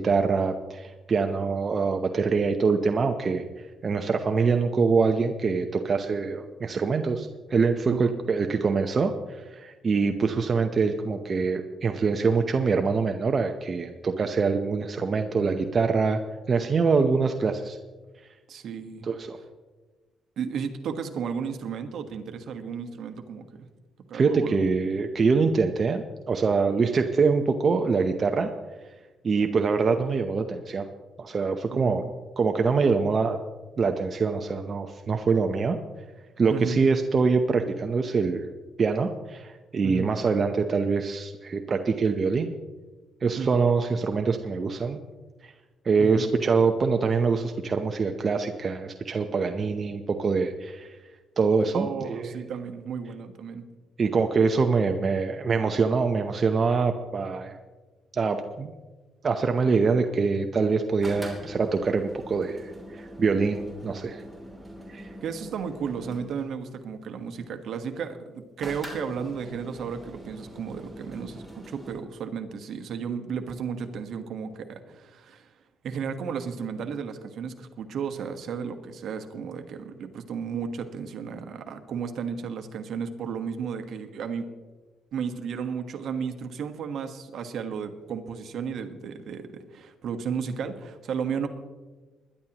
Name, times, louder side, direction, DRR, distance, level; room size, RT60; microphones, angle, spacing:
voice 1, 0.0-3.4 3.8-16.2 16.5-17.8 19.0-19.4 24.1-28.5 29.2-30.9 31.2-32.0 32.4-33.4 33.8-35.8 36.4-38.5 38.8-42.5 43.2-45.0 45.4-45.5 45.8-51.0 51.4-52.4 54.0-57.6 58.1-58.7 59.2-64.2 64.9-65.1, right 4 dB, 40° right, 5 dB, 0.8 m, -24 dB
voice 2, 18.5-19.0 20.4-23.5 24.1-24.7 31.7-32.1 36.5-36.8 39.8-40.1 43.4-43.6 46.0-46.3 51.7-53.6 65.2-75.5 75.8-84.5 85.1-91.5, right 6 dB, 65° right, 7 dB, 1.3 m, -33 dB
sound 1, 61.0-66.4 68.6-72.0, equal, ahead, 3.1 m, -43 dB
21.0 x 11.0 x 3.0 m, 1.3 s
cardioid pair, 90°, 0 cm